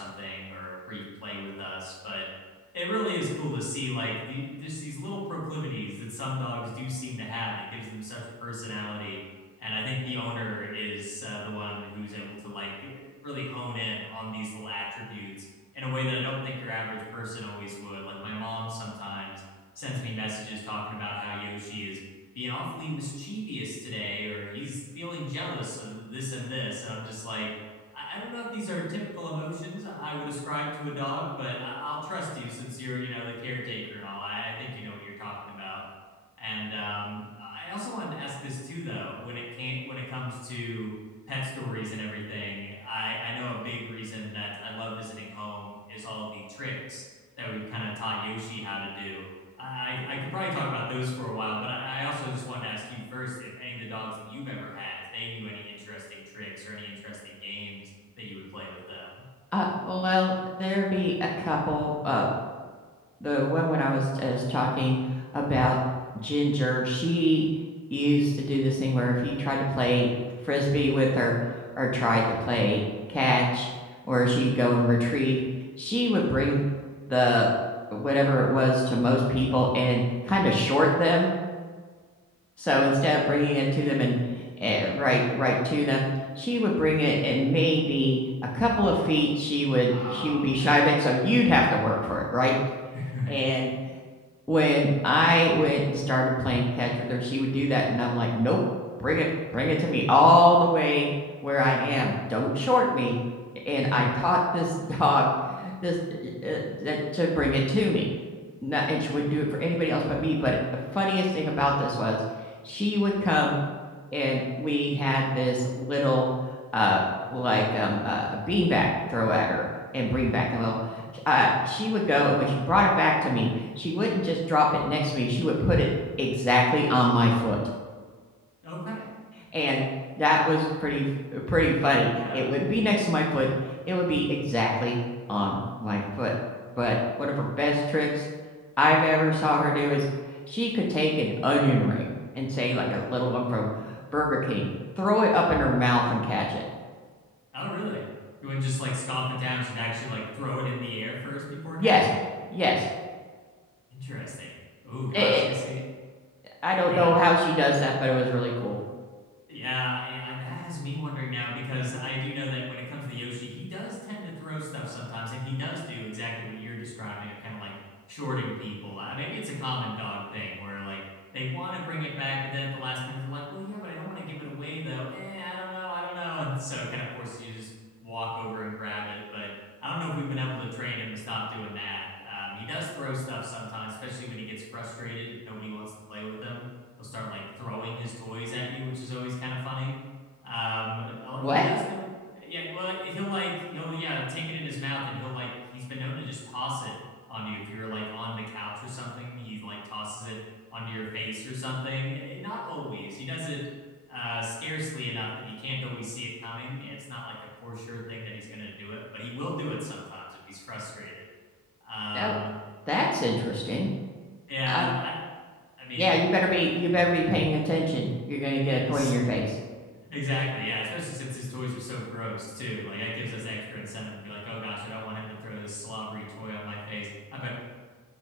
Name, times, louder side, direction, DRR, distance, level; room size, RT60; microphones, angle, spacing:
voice 1, 0.0-2.3 2.7-9.2 9.6-15.3 15.7-19.4 19.7-22.0 22.3-27.5 27.9-35.8 36.4-40.9 41.3-47.0 47.4-49.3 49.6-57.9 58.2-59.2 89.9-90.8 92.9-93.4 103.8-104.1 128.6-129.1 132.1-132.5 147.5-148.0 148.4-152.2 153.9-155.8 156.8-157.2 159.5-167.7 168.1-171.0 171.3-177.7 178.0-179.5 179.8-186.6 187.0-190.0 190.4-196.9 197.3-200.4 200.7-203.6 204.1-207.3 207.6-211.2 211.8-212.5 214.5-215.2 215.8-216.4 218.6-219.1 220.1-227.5, left 1 dB, 85° left, -5 dB, 1.2 m, -35 dB
voice 2, 59.5-62.3 63.2-65.8 66.1-67.5 67.9-70.1 70.4-72.8 73.1-73.7 74.0-75.4 75.8-76.6 77.1-77.5 77.9-81.3 82.6-86.0 86.4-88.2 88.5-92.5 93.3-94.0 94.5-98.6 99.0-101.1 101.4-103.2 103.7-108.1 108.6-110.6 110.9-112.2 112.6-113.6 114.1-116.3 116.7-117.0 117.3-119.7 119.9-125.9 126.2-127.6 129.5-129.9 130.2-135.0 135.3-136.3 136.7-138.3 138.8-140.0 140.5-144.7 145.0-146.6 151.8-152.1 152.5-152.9 155.1-155.4 156.6-158.8 191.3-191.7 212.1-212.3 212.9-213.9 214.7-214.9 216.0-219.6, left 1 dB, 5° left, -3 dB, 0.5 m, -24 dB
3.1 x 2.8 x 4.5 m, 1.5 s
wide cardioid pair, 110°, 36 cm